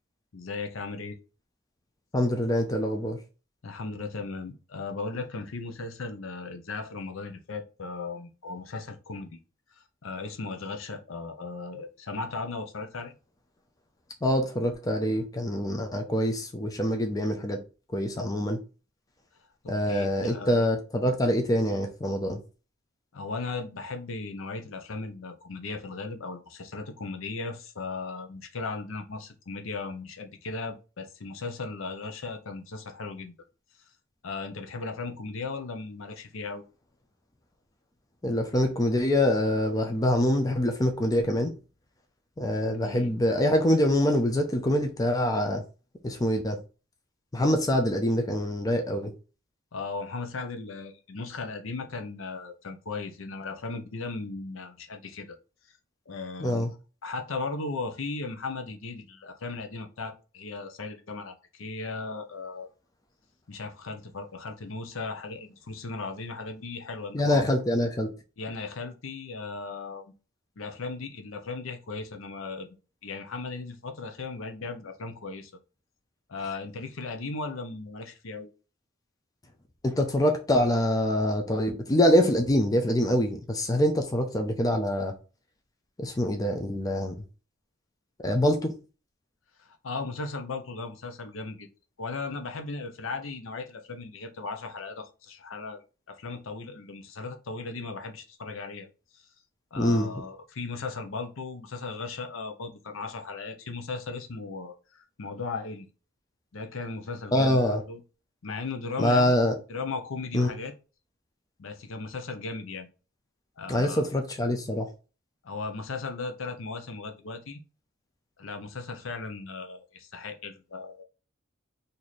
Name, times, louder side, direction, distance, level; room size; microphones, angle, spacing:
voice 1, 0.3-1.2 3.6-9.4 9.7-13.1 19.6-20.6 23.1-33.3 34.2-36.6 42.8-43.2 49.7-55.4 56.1-56.7 57.0-62.7 63.5-67.5 68.4-70.1 70.6-72.8 73.0-75.5 76.3-78.5 89.6-91.7 92.0-98.9 99.1-99.2 99.7-105.9 106.5-108.0 108.4-109.4 109.7-110.7 111.6-112.9 113.6-114.1 115.4-117.6 118.4-121.0, left 3 dB, 75° left, 0.6 m, -37 dB
voice 2, 2.1-3.2 14.2-17.6 17.9-18.6 19.7-22.4 38.2-41.5 42.4-45.6 46.0-46.6 47.3-49.1 56.4-56.7 67.1-68.1 79.8-85.1 86.0-87.1 88.2-88.7 99.8-100.1 107.3-107.8 109.0-109.5 110.3-110.5 113.7-114.9, left 1 dB, 20° left, 0.4 m, -25 dB
3.1 x 2.6 x 4.0 m
head